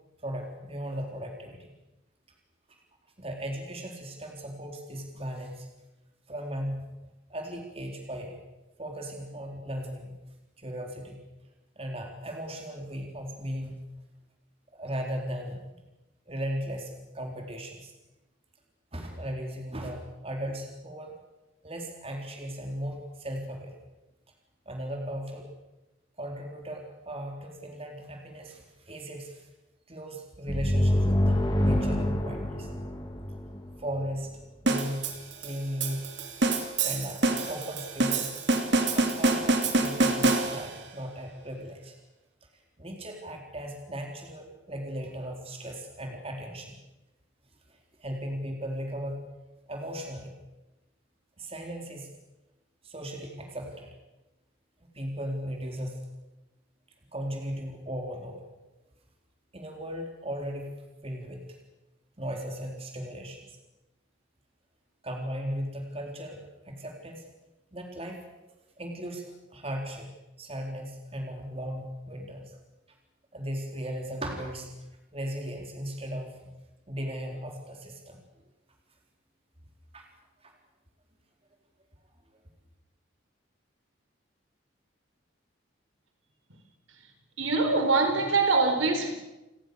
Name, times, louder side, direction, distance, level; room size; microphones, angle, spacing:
voice 1, 0.2-1.7 3.2-5.7 6.3-6.9 7.3-8.4 8.8-10.1 10.6-11.2 11.8-13.9 14.7-15.8 16.3-17.9 18.9-21.1 21.6-23.7 24.7-25.4 26.2-29.5 29.9-32.7 33.8-34.3 34.6-35.0 35.4-36.1 36.8-38.4 38.9-41.9 42.8-46.8 48.0-49.2 49.7-50.3 51.4-52.1 52.8-53.9 54.9-56.1 57.1-58.4 59.5-60.7 61.0-61.4 62.2-63.4 65.0-67.2 67.7-68.2 68.8-69.2 69.5-70.1 70.4-72.5 73.3-74.7 75.1-76.5 76.9-78.2 79.9-80.0 80.4-80.5, equal, 30° right, 4.2 m, -37 dB
sound 1, 30.5-34.0, left 1 dB, 20° left, 2.9 m, -26 dB
sound 2, 34.7-40.9, right 2 dB, 60° right, 3.0 m, -26 dB
voice 2, 87.4-89.1, right 3 dB, 85° right, 4.6 m, -24 dB
30.0 x 18.0 x 7.0 m
head